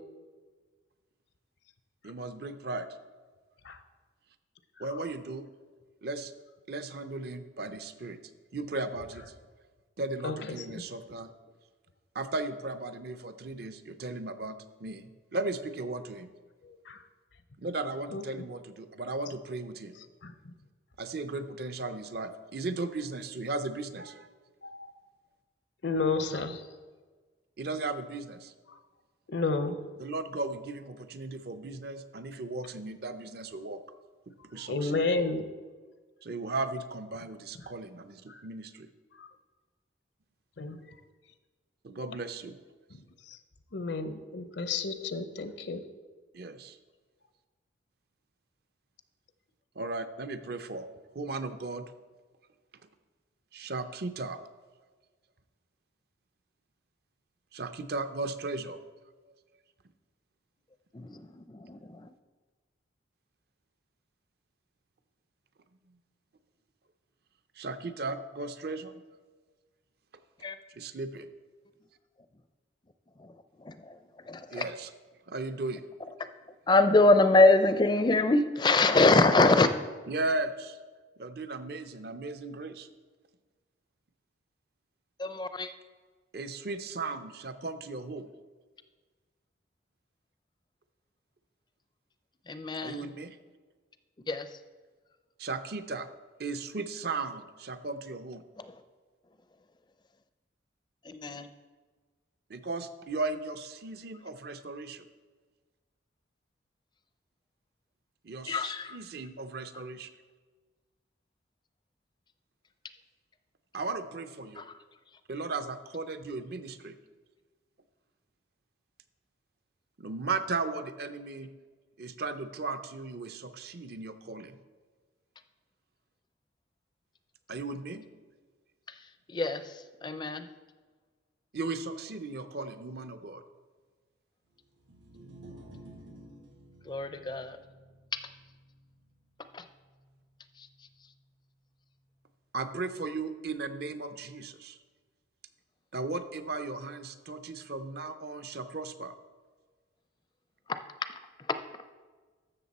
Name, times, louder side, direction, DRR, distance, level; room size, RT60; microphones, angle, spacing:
voice 1, 2.0-2.9 4.8-5.4 6.0-6.3 6.7-8.2 8.5-9.3 10.0-11.3 12.1-16.3 17.6-19.9 21.0-24.3 27.6-28.5 30.0-33.8 34.5-35.0 36.2-38.9 41.8-42.6 46.3-46.8 49.8-50.9 51.1-51.9 53.5-54.4 57.5-58.8 67.6-68.9 70.8-71.3 74.5-74.9 75.3-75.9 80.1-80.8 81.2-82.9 86.3-88.3 92.8-93.4 95.4-96.1 96.4-98.4 102.5-105.1 108.2-110.1 113.7-114.6 115.3-117.0 120.0-121.5 122.0-124.6 127.5-128.1 131.5-133.4 142.5-144.8 145.9-149.1, right 3 dB, 55° right, 10 dB, 0.6 m, -36 dB
voice 2, 10.2-10.8 16.6-17.0 18.1-18.2 20.2-20.3 24.6-24.9 25.8-26.6 29.3-29.8 34.6-35.5 38.3-38.4 39.2-39.3 40.6-40.8 42.9-43.4 43.7-45.8, left 3 dB, 65° left, 10 dB, 0.6 m, -32 dB
voice 3, 60.9-62.1 70.4-70.6 73.2-73.3 73.6-74.0 74.2-74.6 76.2-76.3 76.7-79.7 85.2-85.7 92.5-93.1 94.3-94.5 98.6-98.7 101.1-101.5 108.5-109.0 114.6-114.7 129.3-130.5 136.9-137.6 139.5-139.6 140.6-140.7, left 2 dB, 25° left, 10 dB, 0.4 m, -24 dB
sound 1, 134.8-141.1, right 1 dB, 90° right, 1.6 m, -54 dB
13.5 x 6.7 x 4.2 m, 1.4 s
head